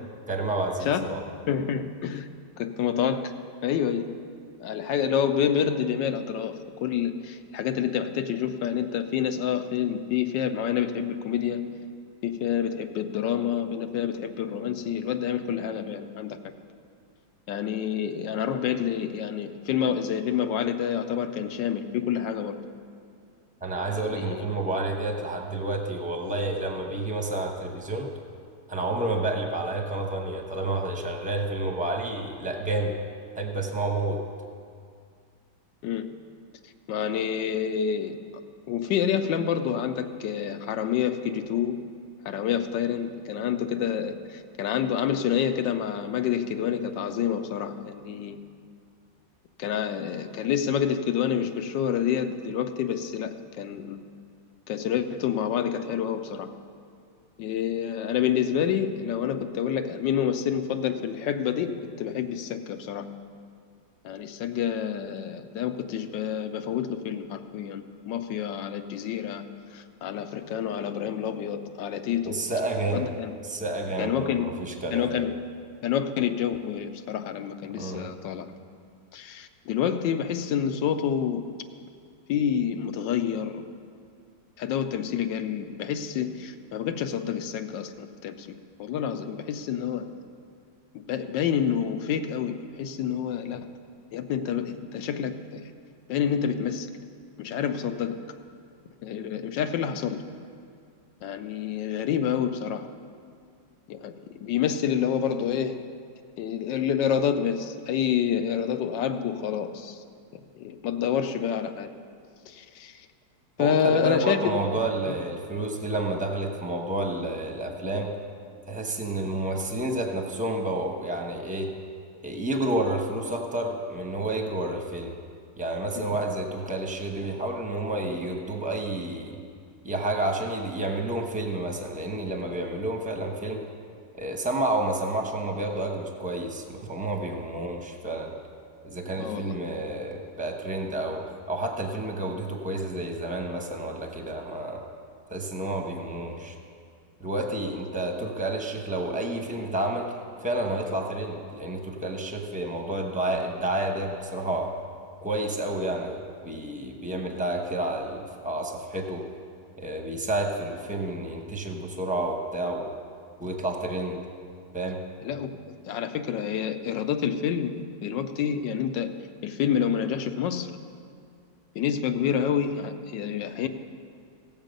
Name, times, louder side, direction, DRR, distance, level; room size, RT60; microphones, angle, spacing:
voice 1, 0.3-1.2 23.6-28.1 28.7-33.0 33.3-34.2 72.2-73.1 73.4-75.1 77.8-78.1 113.6-118.1 118.7-121.7 122.2-125.1 125.6-129.4 129.8-133.6 134.1-138.3 138.8-144.8 145.3-146.6 147.2-150.1 150.4-154.7 155.2-159.3 159.8-163.0 163.4-164.2 164.7-165.0, right 1 dB, 10° right, 2 dB, 0.6 m, -30 dB
voice 2, 1.5-2.3 2.6-3.3 3.6-4.1 4.6-11.6 12.2-16.4 17.5-22.6 23.9-24.5 35.8-36.1 36.9-38.1 38.7-41.8 42.2-48.4 49.6-54.0 54.7-56.5 57.4-63.1 64.0-69.4 69.7-72.4 72.9-73.3 74.0-74.5 74.9-75.3 75.8-78.5 79.1-81.4 82.3-83.6 84.6-90.1 90.9-93.7 94.1-95.7 96.1-96.9 97.4-98.2 99.0-100.2 101.2-102.9 103.9-105.9 106.4-110.0 110.5-111.9 112.5-113.1 113.6-114.5 115.1-115.2 126.0-126.1 139.2-139.6 165.2-167.7 168.0-169.1 169.4-170.7 171.7-173.7, left 8 dB, 85° left, 8 dB, 1.3 m, -28 dB
17.0 x 7.4 x 5.2 m, 2.3 s
omnidirectional pair, 1.9 m